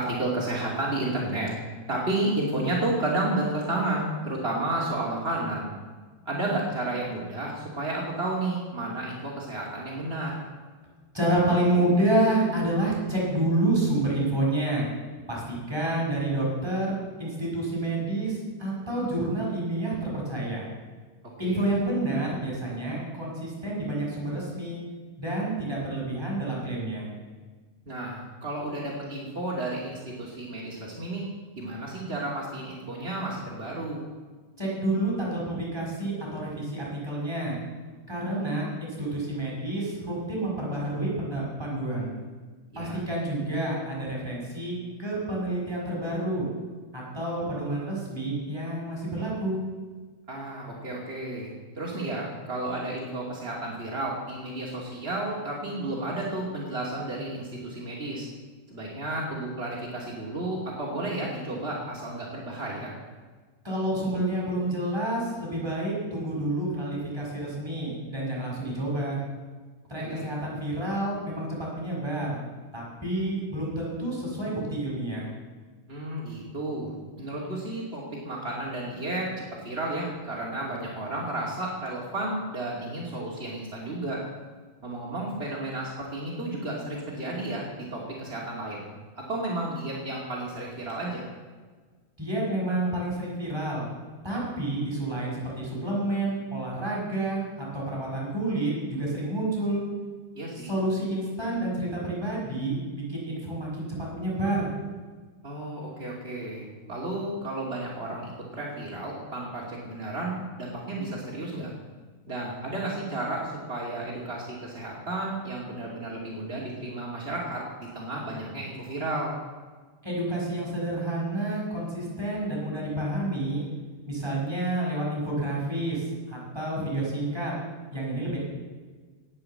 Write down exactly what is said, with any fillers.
artikel kesehatan di internet, tapi infonya tuh kadang bertentangan, terutama soal makanan. Ada nggak cara yang mudah supaya aku tahu nih mana info kesehatan yang benar? Cara paling mudah adalah cek dulu sumber infonya. Pastikan dari dokter, institusi medis, atau jurnal ilmiah terpercaya. Info Oke, yang benar biasanya konsisten di banyak sumber resmi dan tidak berlebihan dalam klaimnya. nah kalau udah dapet info dari institusi medis resmi nih, gimana sih cara pastiin infonya masih terbaru? Cek dulu tanggal publikasi atau revisi artikelnya, karena institusi medis rutin memperbaharui penda- panduan. Ya, Pastikan juga ada referensi ke penelitian terbaru atau pedoman resmi yang masih berlaku. ah oke oke. Terus nih ya, kalau ada info kesehatan viral di media sosial tapi belum ada tuh penjelasan dari institusi medis, sebaiknya tunggu klarifikasi dulu atau boleh ya dicoba asal nggak berbahaya? Kalau sumbernya belum jelas, lebih baik tunggu dulu klarifikasi resmi dan jangan langsung dicoba. Tren Oke. kesehatan viral memang cepat menyebar, tapi belum tentu sesuai bukti ilmiah. Hmm, gitu. Menurutku sih topik makanan dan diet cepat viral ya, karena banyak orang merasa relevan dan ingin solusi yang instan juga. Ngomong-ngomong, fenomena seperti ini tuh juga sering terjadi ya di topik kesehatan lain. Atau memang diet yang paling sering viral aja? Dia memang paling sering viral, tapi isu lain seperti suplemen, olahraga, atau perawatan kulit juga sering muncul. Iya sih. Solusi instan dan cerita pribadi bikin info makin cepat menyebar. Oh, oke oke. Lalu kalau banyak orang ikut tren viral tanpa cek kebenaran, dampaknya bisa serius nggak? Dan ada nggak sih cara supaya edukasi kesehatan yang benar-benar lebih mudah diterima masyarakat di tengah banyaknya info viral? Edukasi yang sederhana, konsisten, dan mudah dipahami, misalnya lewat infografis atau video singkat, yang ini lebih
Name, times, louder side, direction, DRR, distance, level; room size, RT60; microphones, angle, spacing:
voice 1, 0.0-1.5 1.9-5.7 6.2-10.4 21.4-21.6 27.8-31.2 31.5-34.0 42.7-43.0 50.3-58.3 58.7-62.9 70.0-70.3 75.9-76.9 77.2-84.2 84.8-88.8 89.2-91.3 100.3-100.7 105.4-111.7 112.3-119.4, right 2 dB, 30° right, -4 dB, 1.1 m, -32 dB
voice 2, 11.1-14.9 15.3-20.7 21.4-24.8 25.2-27.1 34.6-37.6 38.1-42.1 42.8-46.5 46.9-49.6 63.6-69.2 69.9-72.4 72.7-75.3 92.2-93.9 94.2-99.8 100.6-104.7 120.0-123.6 124.1-127.5 127.9-128.4, right 1 dB, 5° right, -4 dB, 5.4 m, -29 dB
18.0 x 8.7 x 7.8 m, 1.4 s
omnidirectional pair, 5.6 m